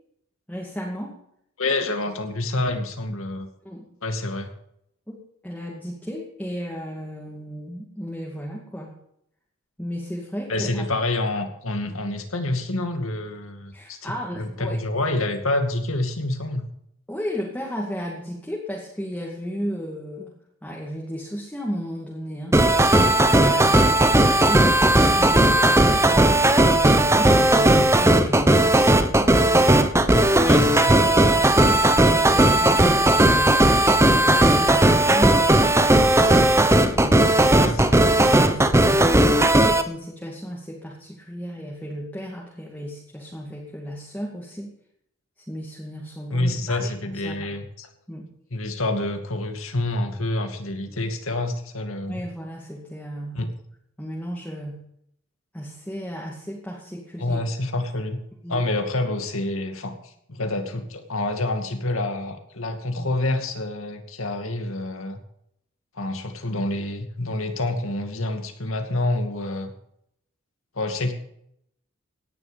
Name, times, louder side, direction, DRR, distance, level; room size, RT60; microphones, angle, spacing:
voice 1, 0.5-1.2 3.6-3.9 5.1-5.2 5.4-8.9 9.8-10.8 13.7-14.8 17.1-20.3 20.6-22.5 23.4-29.9 31.1-33.6 34.2-35.7 36.9-39.1 39.6-44.7 45.5-47.6 48.1-48.3 52.1-53.4 54.0-54.8 55.5-57.4 58.4-58.6, equal, 5° left, -2 dB, 2.5 m, -34 dB
voice 2, 1.6-3.5 4.0-4.5 10.5-16.6 30.4-31.0 37.6-38.3 46.3-47.9 48.5-52.2 53.3-53.5 57.2-58.2 58.5-65.2 65.9-69.7 70.8-71.1, left 2 dB, 70° left, 6 dB, 2.4 m, -27 dB
sound 1, 22.5-39.8, right 1 dB, 15° right, 0.9 m, -17 dB
17.5 x 11.0 x 5.3 m, 0.73 s
head